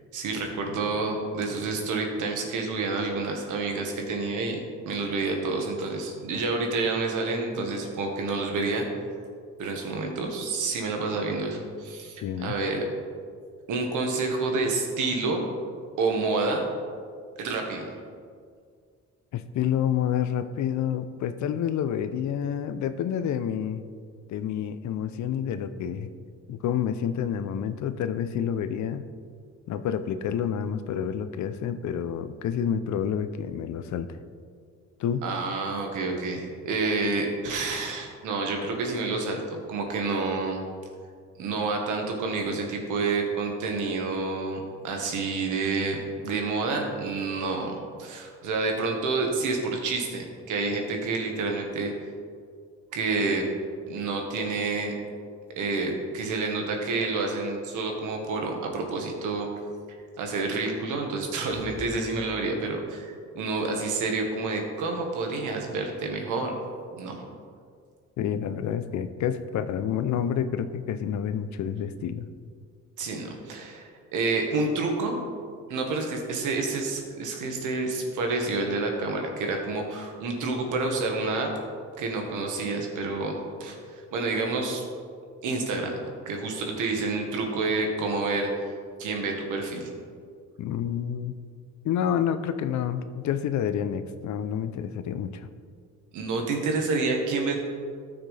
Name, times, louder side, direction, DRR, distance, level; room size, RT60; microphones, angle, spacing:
voice 1, 0.1-4.6 4.8-8.8 9.6-12.8 13.7-15.4 16.0-16.6 17.4-17.9 35.2-40.6 41.4-51.9 52.9-53.5 53.9-54.9 55.6-59.5 60.2-66.6 67.0-67.2 73.0-75.2 75.7-81.5 82.0-84.8 85.4-86.0 86.2-88.5 89.0-89.9 96.1-97.6, right 3 dB, 85° right, 2 dB, 1.5 m, -29 dB
voice 2, 12.2-12.6 19.3-23.8 24.3-26.1 26.5-29.1 29.7-34.2 35.0-35.3 68.2-72.3 90.6-91.3 91.8-95.5, left 9 dB, 70° left, 11 dB, 0.6 m, -28 dB
sound 1, 61.3-62.1 62.5-62.6, equal, 20° left, 1.1 m, -42 dB
13.0 x 5.9 x 3.4 m, 2.1 s
cardioid pair, 90°, 30 cm